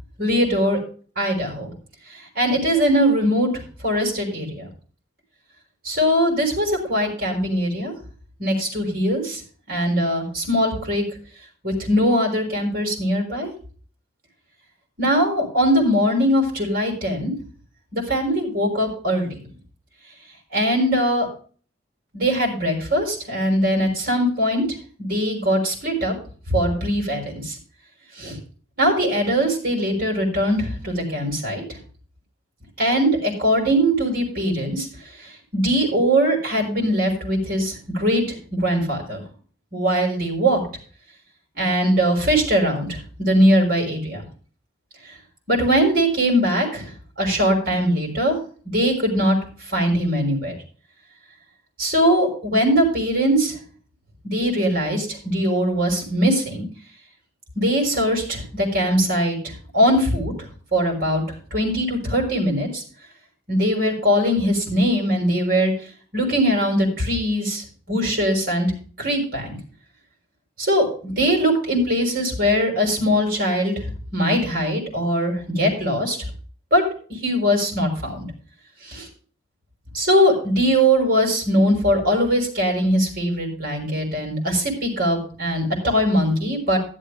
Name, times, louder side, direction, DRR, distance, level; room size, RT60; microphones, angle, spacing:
voice 1, 0.2-0.8 1.2-1.7 2.3-3.5 3.8-4.7 5.8-7.9 8.4-9.4 9.7-11.0 11.6-13.5 15.0-17.3 17.9-19.4 20.5-21.3 22.1-24.6 25.0-26.2 26.5-27.6 28.2-28.4 28.8-31.8 32.8-34.9 35.5-39.2 39.7-40.6 41.6-44.2 45.5-46.9 47.2-48.4 48.6-49.4 49.7-50.5 51.8-53.6 54.2-56.7 57.6-60.3 60.7-61.2 61.5-62.8 63.5-65.7 66.1-68.7 69.0-69.6 70.6-76.2 76.7-76.8 77.1-78.3 78.8-79.1 79.9-86.8, equal, 45° right, 1 dB, 6.0 m, -21 dB
14.0 x 7.4 x 5.1 m, 0.41 s
head